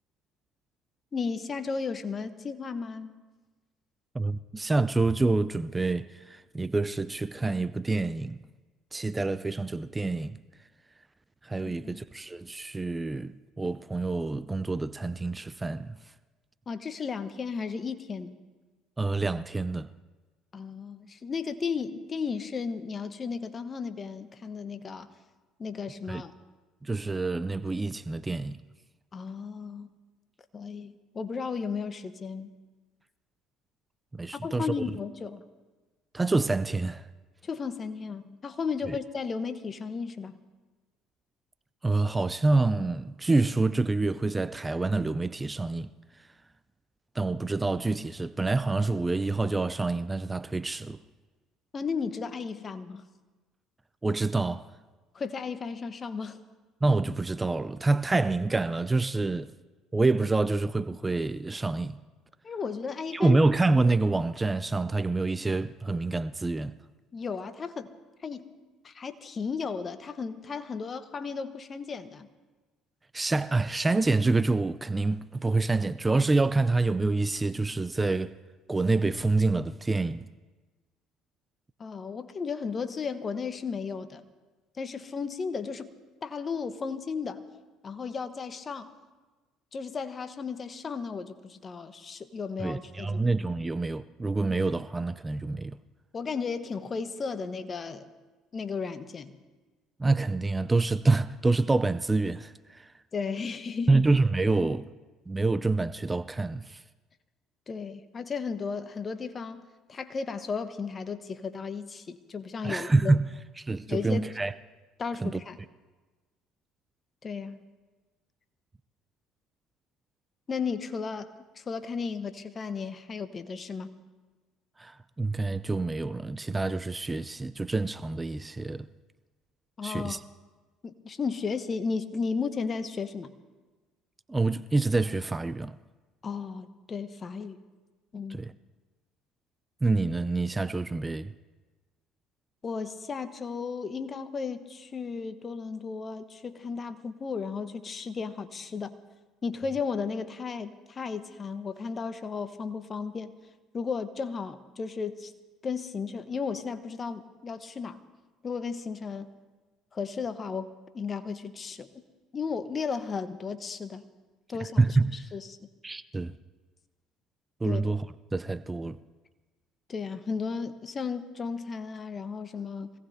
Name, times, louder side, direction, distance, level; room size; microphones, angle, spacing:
voice 1, 1.1-3.1 11.6-12.0 16.7-18.4 20.5-25.1 25.6-26.3 29.1-29.9 30.5-32.5 34.3-35.4 37.4-40.4 51.7-53.0 55.1-56.4 62.4-63.4 67.1-67.9 68.2-68.5 68.8-72.3 81.8-84.2 84.8-85.9 86.2-87.4 87.8-88.9 89.7-93.2 96.1-98.1 98.5-99.3 103.1-104.1 107.7-109.6 109.9-113.1 113.9-114.3 115.0-115.6 117.2-117.6 120.5-121.3 121.6-123.9 129.8-130.2 130.8-133.3 136.2-137.6 138.1-138.4 142.6-148.9 149.4-153.3 153.7-155.3 155.6-158.0 158.4-159.3 159.9-161.9 162.3-164.0 164.5-164.8 165.3-165.6 167.6-167.8 169.9-172.9, left 5 dB, 35° left, 1.1 m, -34 dB
voice 2, 4.1-8.4 8.9-10.4 11.4-16.0 19.0-19.9 26.1-26.2 26.8-28.6 34.1-34.7 36.1-37.1 38.9-39.0 41.8-45.9 47.1-51.0 54.0-54.7 56.8-59.5 59.9-62.0 63.1-66.7 73.1-78.4 78.7-80.3 92.6-95.8 100.0-102.9 103.9-104.9 105.3-106.8 112.6-113.3 113.6-114.5 115.2-115.4 124.8-128.9 129.8-130.2 134.3-135.8 138.3-138.5 139.8-141.3 164.8-165.2 165.8-166.4 167.6-168.1 168.3-169.0, right 3 dB, 20° right, 0.4 m, -27 dB
25.0 x 17.5 x 2.7 m
hypercardioid pair, 65°, 0 cm